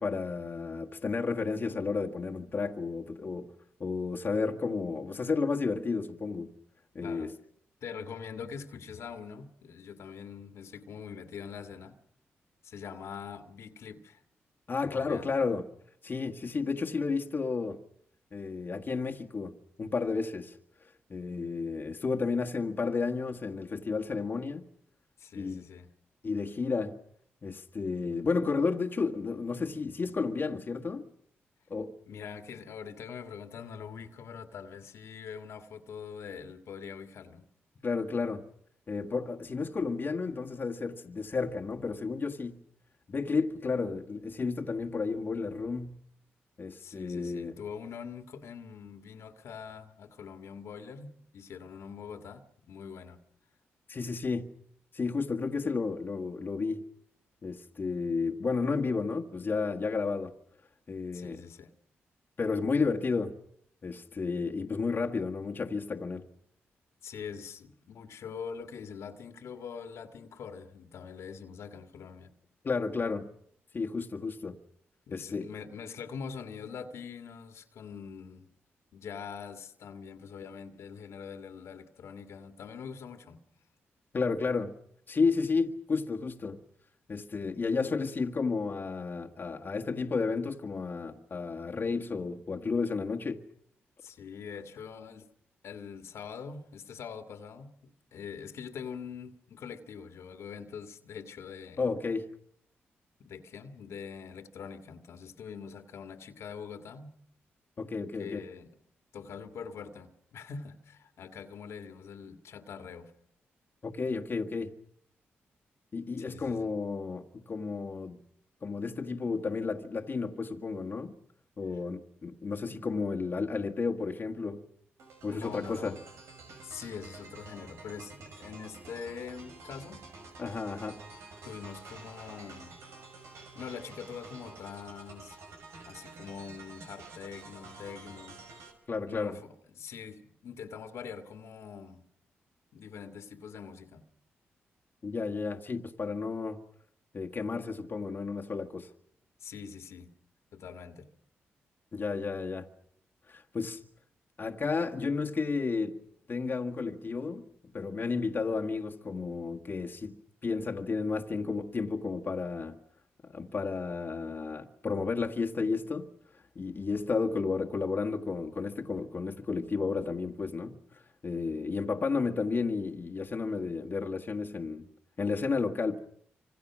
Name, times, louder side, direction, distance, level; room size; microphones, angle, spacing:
voice 1, 0.0-3.5 3.8-6.5 6.9-7.3 14.7-15.7 16.0-17.8 18.3-20.6 21.1-24.7 25.3-25.6 26.2-27.0 27.4-31.1 31.7-31.9 37.8-38.4 38.9-42.6 43.1-45.9 46.6-47.6 53.9-54.5 54.9-56.8 57.4-60.3 60.9-61.4 62.4-63.4 63.8-66.3 72.6-73.3 73.7-74.6 75.1-75.5 84.1-84.7 85.1-86.6 87.1-93.4 101.8-102.3 107.8-108.4 113.8-114.7 115.9-118.2 118.6-121.1 121.6-124.6 125.2-125.9 130.4-131.0 138.9-139.4 145.0-146.6 147.1-148.9 151.9-152.7 153.3-153.8 154.4-156.0 156.3-157.4 157.7-162.8 163.2-166.1 166.5-174.9 175.2-176.0, left 4 dB, 45° left, 1.7 m, -32 dB
voice 2, 7.0-7.3 7.8-11.9 12.6-14.2 14.8-15.3 25.2-25.9 32.1-37.4 46.8-53.2 61.1-61.7 67.0-72.3 75.1-78.5 78.9-83.4 94.0-95.2 95.6-101.8 103.2-107.1 108.2-108.7 109.1-113.1 116.2-116.7 122.7-122.8 125.3-126.0 126.5-130.0 131.4-132.8 133.5-135.4 135.9-138.4 139.1-142.0 142.7-144.0 149.4-150.1 150.5-151.1, left 6 dB, 75° left, 2.2 m, -44 dB
sound 1, 125.0-138.7, right 3 dB, 85° right, 5.3 m, -49 dB
29.0 x 26.0 x 6.2 m
cardioid pair, 70°, 5 cm